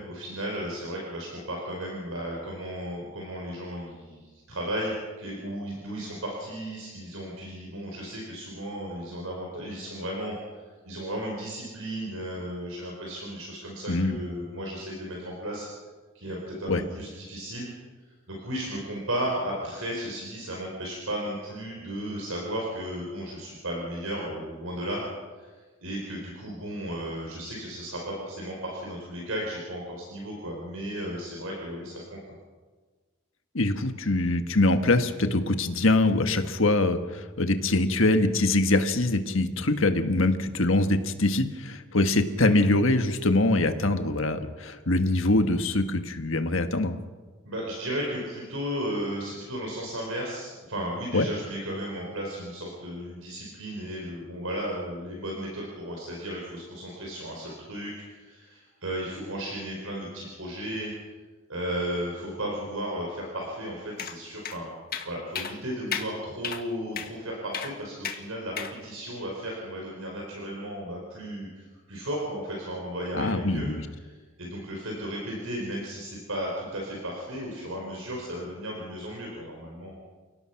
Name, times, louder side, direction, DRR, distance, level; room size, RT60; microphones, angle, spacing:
voice 1, 0.0-15.7 16.1-17.7 18.3-25.0 25.4-25.5 25.8-32.2 42.4-42.6 47.4-60.9 61.5-64.7 65.0-73.7 74.0-74.1 74.4-79.9, equal, 70° right, -2 dB, 4.9 m, -34 dB
voice 2, 13.9-14.2 16.7-16.8 33.5-47.0 51.1-51.3 73.2-73.8, left 2 dB, 60° left, 8 dB, 1.6 m, -23 dB
sound 1, 64.0-64.2 64.5-64.6 64.9-65.1 65.4-65.5 65.9-66.1 66.4-66.6 67.0-67.1 67.5-67.7 68.0-68.2 68.6-68.7, left 7 dB, 40° left, 1.7 m, -32 dB
29.5 x 17.5 x 6.0 m, 1.4 s
head